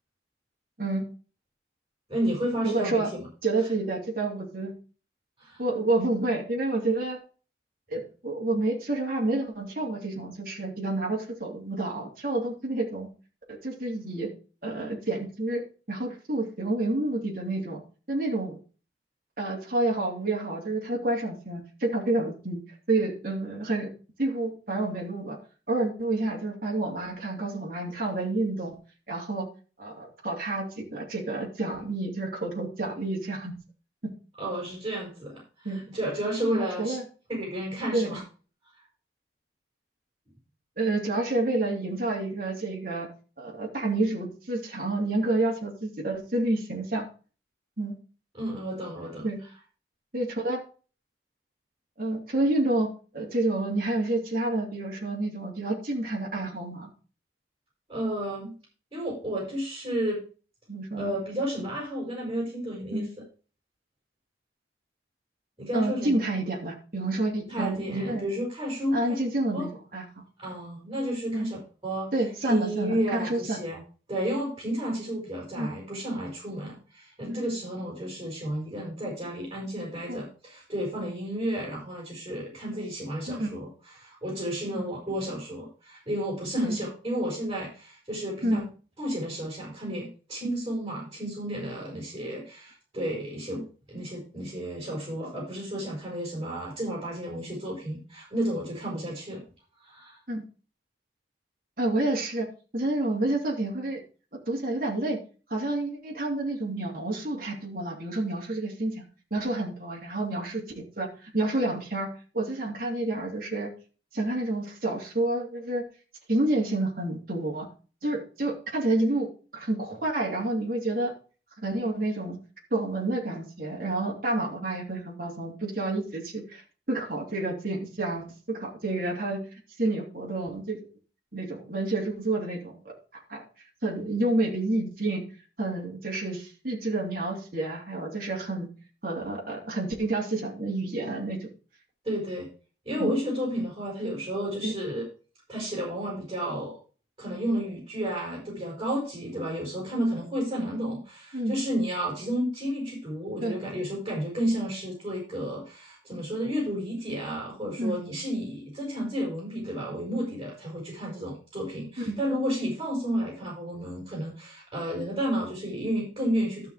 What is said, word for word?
嗯。那你会发社如果说交媒体吗？觉得自己的这段舞姿，我我不会，因为我觉得，呃，我我没说实话没怎么跳过这种就是比较拿得出手的舞蹈，跳的都是那种，呃，就是以呃剪枝然后塑形为目的的那种，就那种，呃，操也好，舞也好，就是它的观赏性非常非常的低，所以嗯，很几乎反正我没录过，偶尔录一下就是发给我妈看，告诉我妈你看我在运动。然后呃考他几个这个奖励，就是口头奖励这样子。哦，是这样子的，对，主要主要是为了嗯，除了献给别人看是吗？对，呃，主要是为了营造一个这个呃大女主自强、严格要求自己的自律形象。嗯，嗯，嗯我懂了，我懂了。对，所以除了呃除了运动呃这种，你还有一些其他的，比如说那种比较静态的爱好吗？呃，因为我我就是比如说呃比较什么爱好，我刚才没有听懂你的意嗯思。你刚才说什么？嗯静态一点的，比方说呃你一个看电，比如人说看书、安安静看书。静的那种爱好。嗯，那就是看嗯，小说、对，算的算的，听音乐啊看书算。这些。对，因为平常其实我比较嗯宅，不是很爱出门。那这个时候呢，我就是喜欢一个人在家里安静的待着，嗯对，放点音乐，然后呢就是看自己喜欢的小嗯说。我指的是那种网络小说，因为我不是很喜嗯欢，因为我现在就是平常嗯空闲的时候想看点轻松嘛，轻松点的那些，对一些那些那些小说，而不是说想看那些什么正儿八经的文学作品，那种我就看不下去了。嗯。哎，我也是，我觉得那种文学作品会我读起来有点累，好像因为他们的那种描述太多了，比如说描述这个心情，描述很多，然后描述景色，描述两篇儿，我就想看那点儿，就是想看那种小说，就是情节性很多，就是就看起来一路很快，然后你会觉得很有那种爽文的感觉，然后大脑的话也会很放松，不需要一直去思考这个景象，思考这个他心理活动，这种那种文学著作的那种啊，很优美的意境，很就是细致的描写，还有就是很呃呃很精挑细选的语言那种。对对，因为文嗯，学作品的话，它有时候就对，是它写的往往比较可能用的语句啊都比较高级，对吧？有时候看的可能晦涩难懂，就嗯，是你要集中精力去读，我觉得对，感有时候感觉更像是做一个怎么说呢，阅读理解啊，或者说嗯你是以增强自己的文笔，对吧，为目的的才会去看这种作品。嗯。但如果是以放松来看的话，我们可能呃人的大脑就是也愿意更愿意去读。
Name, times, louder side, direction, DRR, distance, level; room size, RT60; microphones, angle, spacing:
voice 1, 2.1-3.3 5.4-5.6 34.4-37.0 37.3-38.2 48.3-49.3 57.9-58.6 58.9-60.2 61.0-63.3 65.6-66.2 67.5-69.0 69.5-69.7 70.4-72.1 72.4-73.8 74.1-83.7 84.0-88.7 89.0-99.4 99.8-100.2 142.0-142.5 142.8-145.0 145.5-146.8 147.2-166.7, equal, 20° right, -4 dB, 6.2 m, -32 dB
voice 2, 2.6-3.1 3.4-4.7 5.6-7.2 7.9-13.1 13.6-14.3 14.6-15.6 15.9-17.8 18.1-18.6 19.4-22.6 22.9-23.9 24.2-25.4 25.7-28.7 29.1-29.4 29.8-33.5 35.6-35.8 36.5-37.0 37.9-38.1 40.8-43.1 43.4-47.0 47.8-47.9 49.2-49.4 50.1-50.6 52.0-52.9 53.1-56.9 60.7-61.2 62.9-63.1 65.7-68.3 68.9-70.0 71.3-71.5 72.1-73.6 75.5-75.7 77.3-77.4 80.1-80.2 83.3-83.5 84.7-84.8 86.6-86.8 88.4-88.6 93.5-93.6 100.3-100.4 101.8-102.5 102.7-104.0 104.5-105.2 105.5-109.0 109.3-112.1 112.3-113.7 114.1-115.8 116.3-117.6 118.0-119.3 119.5-121.1 121.6-122.4 122.7-126.6 126.9-129.4 129.8-130.8 131.3-132.8 133.1-133.4 133.8-135.2 135.6-138.7 139.0-141.5 143.0-143.1 144.0-144.2 144.6-144.7 151.3-151.5 153.4-153.6 157.8-158.0 162.0-162.2, right 2 dB, 50° right, -3 dB, 3.1 m, -29 dB
13.0 x 5.7 x 4.9 m, 0.36 s
head